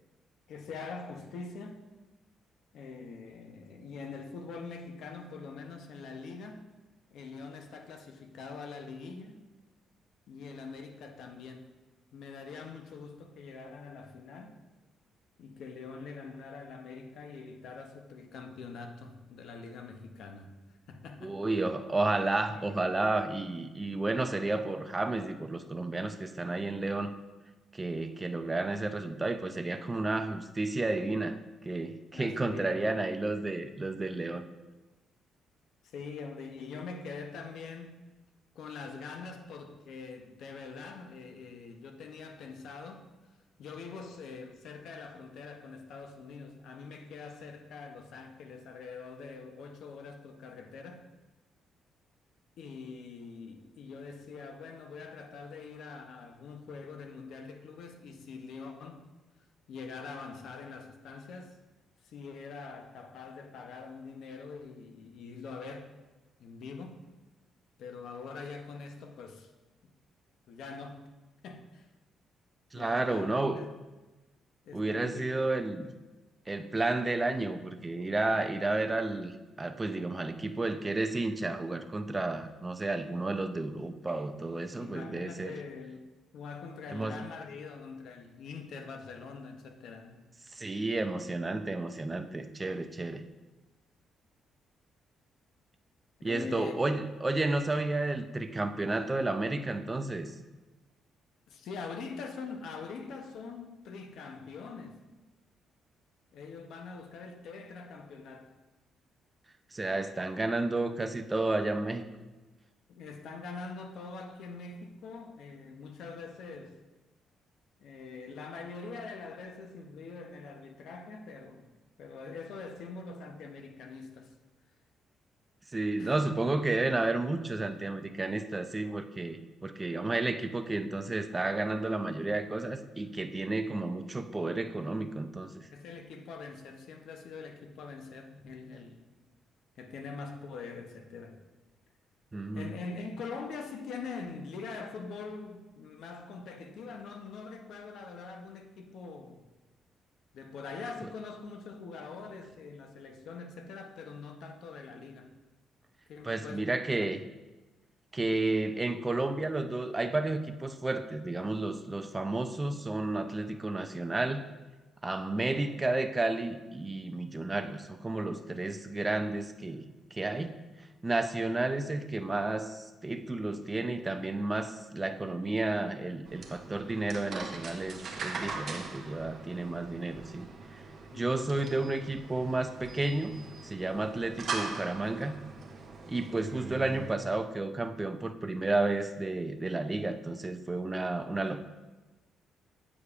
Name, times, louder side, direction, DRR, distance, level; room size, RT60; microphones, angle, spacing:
voice 1, 0.5-1.8 2.7-6.7 7.1-9.5 10.3-11.7 12.1-14.6 15.4-20.5 20.9-21.4 32.1-32.8 35.8-38.0 38.5-43.1 43.6-51.0 52.6-59.1 59.7-61.6 62.0-65.9 66.4-67.0 67.8-69.5 69.8-69.9 70.5-71.0 71.4-71.9 72.7-73.8 74.6-75.4 84.8-90.2 96.2-96.8 101.5-105.0 106.3-108.5 112.9-116.8 117.8-121.7 122.0-124.3 126.0-126.2 135.7-139.1 139.8-141.4 142.5-149.4 150.3-155.3 156.1-156.8 181.1-181.5, left 4 dB, 75° left, 5 dB, 0.6 m, -44 dB
voice 2, 21.2-27.1 27.7-34.4 72.7-73.6 74.7-75.9 76.5-79.3 79.6-85.5 86.9-87.2 90.5-93.2 96.2-100.3 109.7-112.0 125.7-135.7 142.3-142.7 156.2-157.2 158.1-164.4 165.0-170.6 171.0-180.8 181.1-185.4 186.1-191.6, right 2 dB, 20° right, 8 dB, 0.4 m, -32 dB
sound 1, 176.2-187.1, right 4 dB, 55° right, 0.7 m, -41 dB
8.0 x 4.9 x 2.4 m, 1.1 s
cardioid pair, 90°, 0 cm